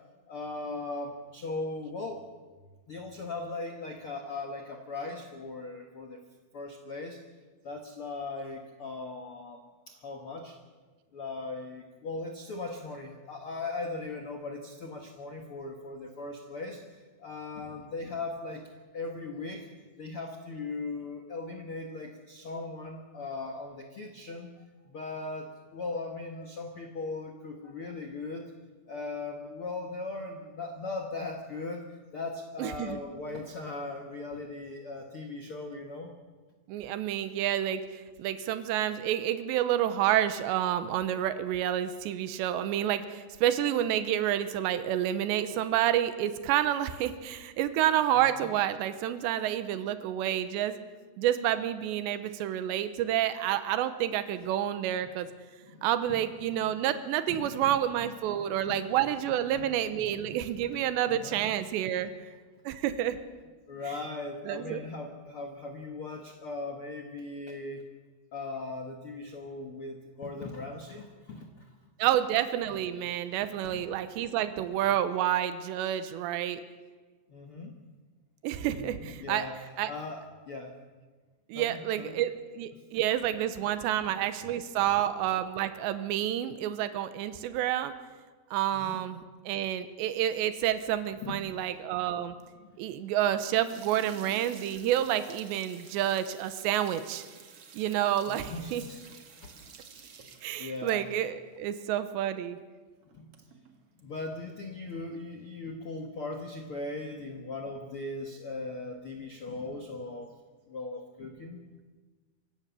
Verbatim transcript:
Uh, so well, they also have like like a, a like a prize for for the first place. That's like um, how much? Like well, it's too much money. I, I I don't even know, but it's too much money for for the first place. Um, they have like every week they have to eliminate like someone uh, on the kitchen. But well, I mean, some people cook really good. Uh, well, they are not, not that good. That's uh, why it's a reality uh, T V show, you know. I mean, yeah, like like sometimes it, it can be a little harsh um on the re- reality T V show. I mean, like especially when they get ready to like eliminate somebody, it's kind of like it's kind of hard to watch. Like sometimes I even look away just just by me being able to relate to that. I, I don't think I could go on there because I'll be like, you know, not, nothing was wrong with my food, or like, why did you eliminate me? Like, give me another chance here. Right. I That's mean, it. have have, have you watched uh, maybe uh, the T V show with Gordon Ramsay? Oh, definitely, man, definitely. Like he's like the worldwide judge, right? Mm-hmm. I, Yeah. I, Uh, yeah. Tell yeah, me. like Tell me. it. y- Yeah, it's like this one time I actually saw um like a meme. It was like on Instagram, um, Mm-hmm. and it, it, it said something funny like um, e- uh, Chef Gordon Ramsay. He'll like even judge a sandwich, you know, like like Yeah. it, it's so funny. But do you think you, you, you could participate in one of these uh, T V shows of well of cooking?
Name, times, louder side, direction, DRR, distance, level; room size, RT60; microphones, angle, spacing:
voice 1, 0.3-2.2 2.9-6.2 6.5-7.2 7.6-10.6 11.1-19.7 20.0-28.5 28.9-36.1 48.2-48.5 52.3-52.4 55.6-56.2 56.6-56.7 57.3-58.1 58.4-58.9 59.6-59.7 60.0-60.7 61.0-61.5 62.0-62.1 63.7-67.8 68.3-71.7 73.6-73.8 77.3-77.7 78.7-79.6 79.9-80.8 81.5-82.2 83.9-84.1 84.4-84.5 88.7-89.0 91.2-91.5 92.5-92.7 98.3-99.1 100.1-100.2 100.6-101.1 103.1-103.3 104.0-110.4 110.7-111.6, left 3 dB, 70° left, 3 dB, 1.3 m, -39 dB
voice 2, 32.6-33.0 36.7-37.8 38.2-50.7 51.2-55.3 55.8-62.1 62.7-63.2 63.8-64.0 64.5-64.8 72.0-76.6 78.4-79.9 81.5-87.9 88.5-92.3 92.8-97.2 97.7-98.8 100.4-102.6, right 11 dB, 90° right, 11 dB, 3.1 m, -29 dB
sound 1, 93.7-101.2 101.5-101.6 101.9-102.0 102.6-102.7 102.9-104.0, right 6 dB, 50° right, 1.9 m, -52 dB
26.0 x 16.0 x 7.1 m, 1.4 s
omnidirectional pair, 5.1 m